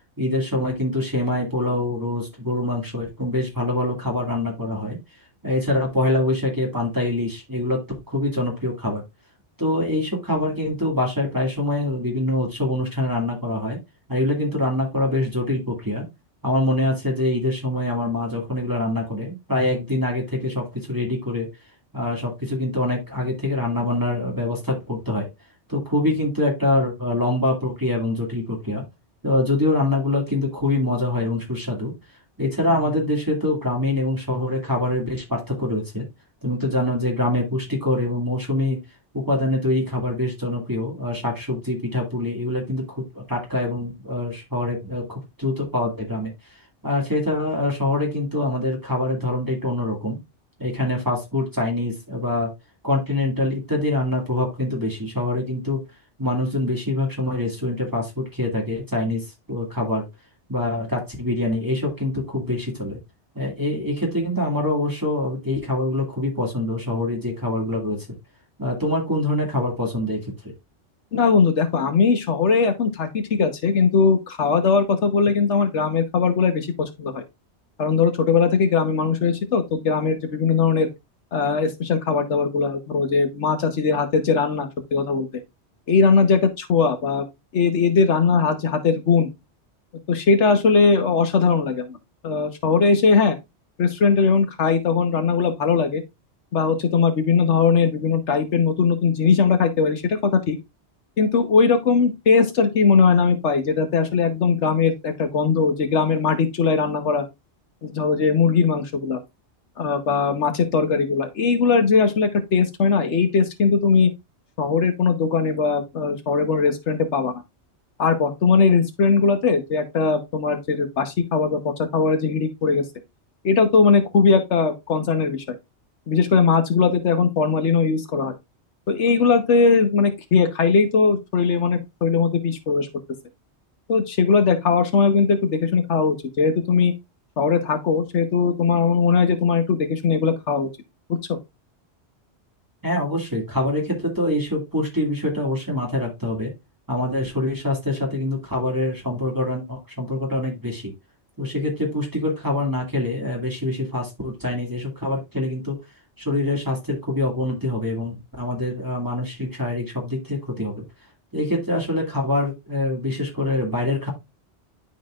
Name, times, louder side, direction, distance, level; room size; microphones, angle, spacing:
voice 1, 0.2-5.0 5.4-7.8 8.1-9.0 9.6-13.8 14.1-16.1 16.4-21.5 21.9-25.3 25.7-28.8 29.2-31.9 32.4-36.0 36.4-38.8 39.1-46.3 46.8-50.2 50.6-52.5 52.8-55.8 56.2-60.1 60.5-63.0 63.4-68.1 68.6-70.5 142.8-146.5 146.9-150.9 151.4-155.8 156.2-160.8 161.3-164.1, left 1 dB, 15° right, 2.0 m, -24 dB
voice 2, 71.1-77.2 77.8-80.9 81.3-85.3 85.9-87.2 87.5-89.3 90.1-92.0 92.2-93.4 93.8-96.0 96.5-100.6 101.2-107.2 107.8-109.2 109.8-114.1 114.6-117.4 118.0-122.8 123.4-125.6 126.1-128.4 128.9-132.9 133.9-136.9 137.4-140.7 141.1-141.4, left 5 dB, 85° left, 1.4 m, -19 dB
11.5 x 4.0 x 2.4 m
omnidirectional pair, 1.2 m